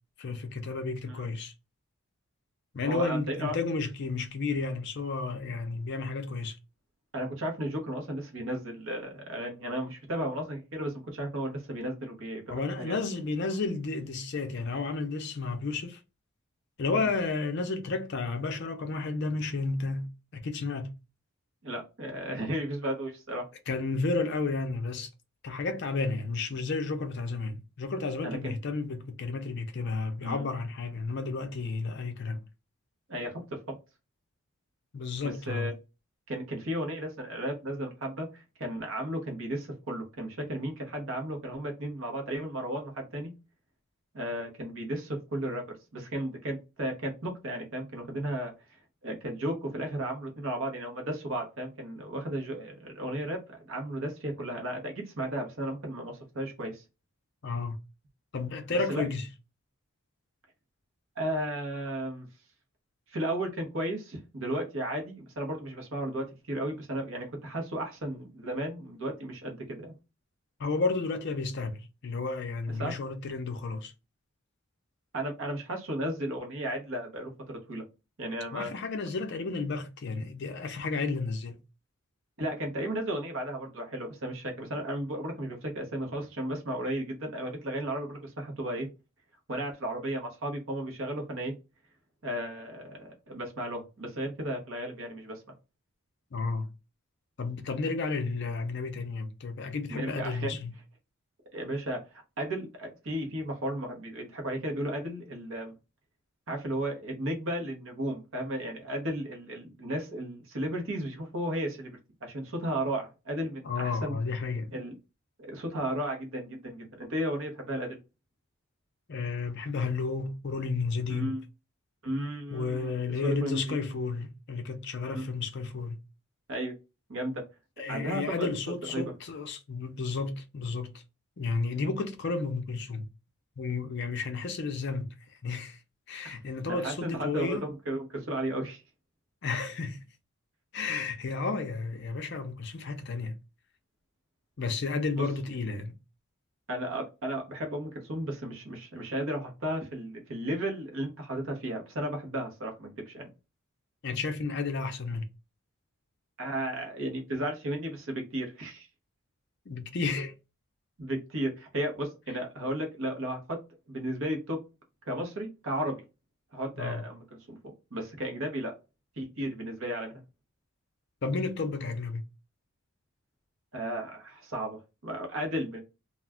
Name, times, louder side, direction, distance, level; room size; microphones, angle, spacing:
voice 1, 0.2-1.5 2.7-6.6 12.5-16.0 16.8-20.9 23.7-25.1 25.4-32.4 34.9-35.7 57.4-57.8 58.3-59.3 70.6-73.9 78.5-81.6 96.3-96.7 97.4-100.7 113.7-114.7 119.1-121.3 122.5-126.0 127.8-130.9 131.4-133.1 133.6-135.1 135.4-135.8 136.1-137.6 139.4-140.0 140.7-143.4 144.6-145.9 154.0-155.3 159.7-160.3 166.8-167.0 171.2-172.2, left 4 dB, 50° left, 0.5 m, -32 dB
voice 2, 2.9-3.6 7.1-12.9 16.9-17.1 21.6-23.4 28.2-28.5 30.2-30.4 33.1-33.8 35.2-35.7 36.3-43.3 44.1-48.5 49.0-56.8 58.7-59.1 61.2-62.3 63.1-69.9 72.8-73.0 75.1-77.8 78.2-78.7 82.4-88.9 89.5-91.5 92.2-95.4 99.9-100.5 101.5-102.0 102.4-105.7 106.5-114.2 114.7-115.0 115.4-118.0 121.1-121.4 122.0-122.9 123.2-123.7 125.1-125.2 126.5-126.7 127.1-127.4 127.9-128.5 128.9-129.0 136.7-138.8 145.2-145.3 146.7-153.3 156.4-158.9 161.0-163.6 163.9-164.6 165.0-166.0 166.5-168.7 169.2-170.2 173.7-175.8, right 1 dB, 60° right, 0.9 m, -34 dB
2.4 x 2.2 x 3.4 m
head